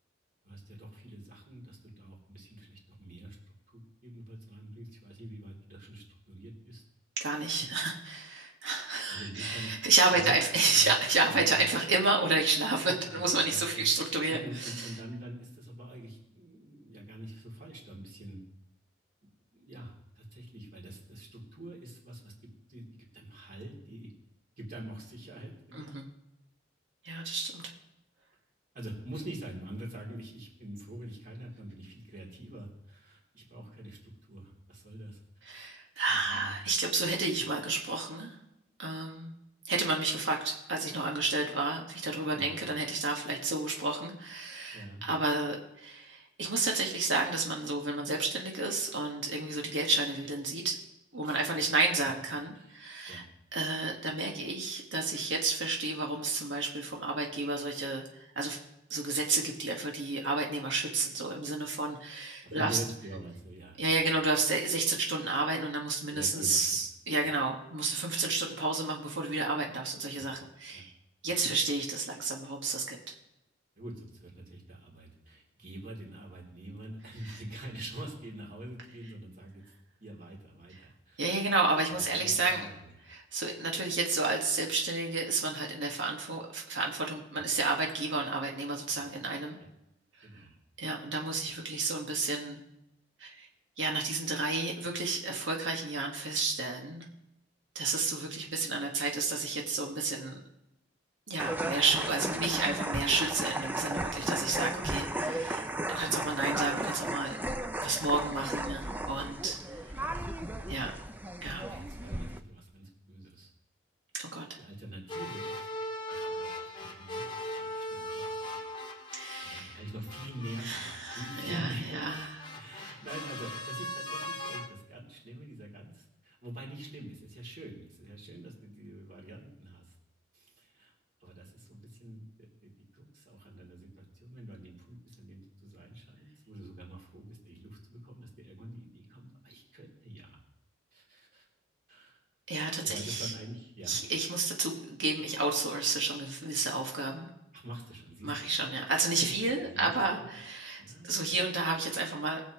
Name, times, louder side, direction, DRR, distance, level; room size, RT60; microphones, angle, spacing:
voice 1, 0.4-3.4 3.7-6.8 7.2-7.5 9.1-10.3 10.6-10.9 11.2-11.6 13.0-13.9 14.3-18.4 19.5-24.1 24.6-26.0 28.7-35.2 35.5-35.7 36.1-36.5 42.3-42.5 44.7-45.1 51.2-51.6 52.5-53.2 62.4-64.1 66.1-66.7 70.1-70.3 70.7-70.8 71.2-71.3 73.8-79.6 80.0-81.5 82.1-82.9 87.3-87.5 89.0-89.1 89.6-89.7 90.2-90.5 104.1-104.3 110.1-110.2 111.6-113.5 114.6-115.7 116.1-116.5 116.7-118.6 119.4-122.2 122.5-129.9 130.3-130.9 131.2-140.4 140.9-141.5 141.9-142.2 142.8-144.0 147.5-148.5 149.4-150.3 150.8-151.3, right 1 dB, 45° right, -2 dB, 3.1 m, -45 dB
voice 2, 7.2-14.9 25.7-26.1 27.0-27.6 35.5-38.4 38.8-39.3 39.7-50.8 51.1-53.2 53.5-58.0 58.4-58.6 58.9-62.8 63.8-70.9 71.2-73.0 77.2-77.4 81.2-82.6 83.1-89.6 90.8-92.6 93.2-93.5 93.8-97.1 97.8-100.4 101.3-105.7 105.9-107.3 107.8-109.8 110.7-110.9 111.4-111.7 114.2-114.6 119.2-119.7 120.6-122.4 122.8-122.9 142.5-143.3 143.9-147.3 148.2-152.4, right 3 dB, 85° right, 0 dB, 1.8 m, -31 dB
sound 1, 101.4-112.4, right 1 dB, 10° right, 0.5 m, -35 dB
sound 2, 115.1-124.7, left 1 dB, 25° left, 1.1 m, -39 dB
21.0 x 7.1 x 3.1 m, 0.86 s
head